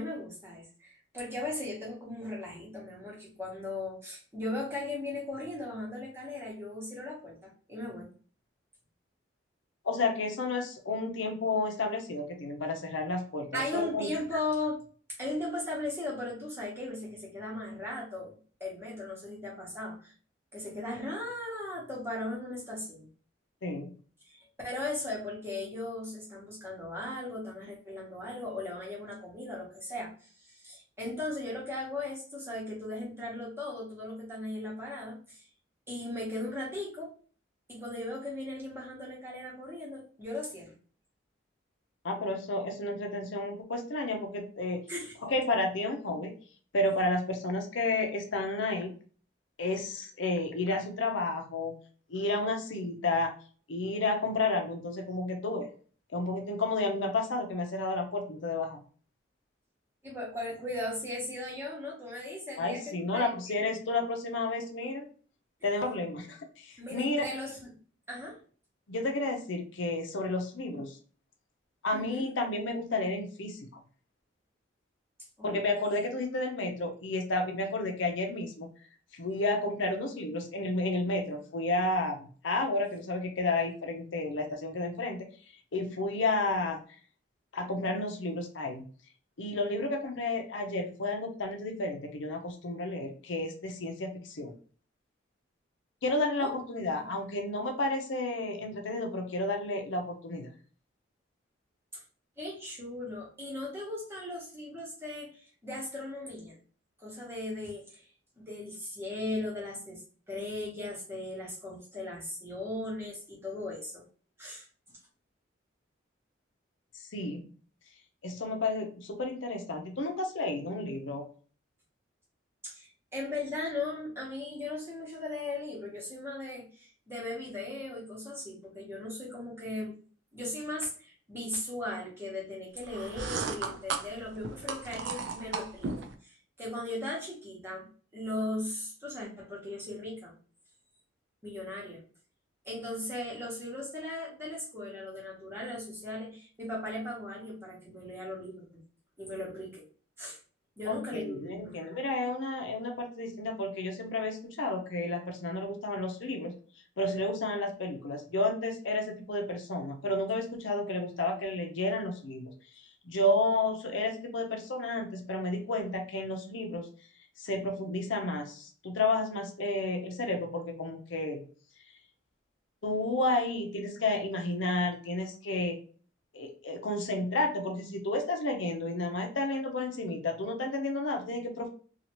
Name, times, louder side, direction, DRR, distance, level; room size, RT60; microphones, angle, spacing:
voice 1, 0.0-8.1 13.5-14.8 15.1-20.1 20.5-23.1 24.3-24.4 24.6-35.4 35.9-37.1 37.7-40.7 44.9-45.1 60.0-63.3 63.6-63.8 66.8-67.7 68.1-68.4 71.9-72.3 75.4-75.6 96.4-96.5 96.9-97.1 101.9-102.0 102.4-106.6 107.0-108.1 108.4-110.0 110.3-114.0 114.4-114.7 122.6-129.9 130.3-135.9 136.2-137.9 138.1-140.4 141.4-142.0 142.6-148.8 149.2-149.8 150.2-150.4 150.8-151.8, left 2 dB, 15° right, -4 dB, 1.1 m, -38 dB
voice 2, 9.8-14.1 23.6-23.9 42.0-44.8 45.2-46.3 46.7-49.0 49.6-51.8 52.1-53.3 53.7-55.7 56.1-58.8 62.6-65.1 65.6-67.2 68.9-71.0 71.8-73.6 75.4-78.7 79.1-85.2 85.7-86.8 87.5-88.8 89.4-94.5 96.0-100.5 117.1-117.4 118.2-121.2 150.8-156.5 157.0-162.5 163.0-166.9 167.4-171.4 172.8-175.8 176.3-181.7, left 2 dB, 80° left, 4 dB, 0.6 m, -31 dB
sound 1, 132.9-136.1, right 4 dB, 65° right, 0.4 m, -35 dB
2.9 x 2.4 x 2.9 m, 0.41 s
head